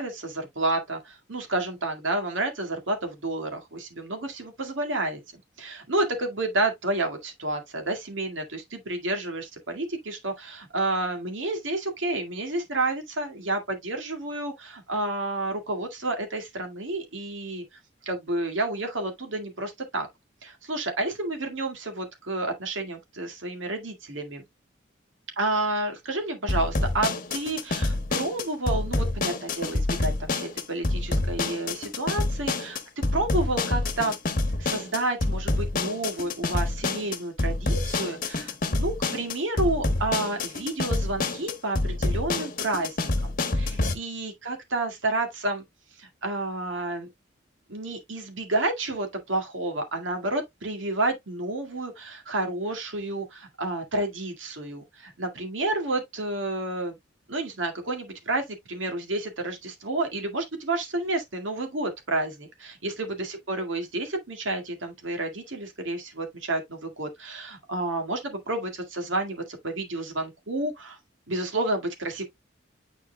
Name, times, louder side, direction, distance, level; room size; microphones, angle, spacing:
voice 1, 0.0-5.2 5.6-17.6 18.1-20.1 20.4-24.4 25.4-34.2 34.6-45.6 46.0-47.1 47.7-57.0 57.3-71.0 71.3-72.2, right 2 dB, 85° right, 2.0 m, -30 dB
sound 1, 26.5-43.9, left 2 dB, 45° left, 1.1 m, -27 dB
9.5 x 4.5 x 2.3 m
head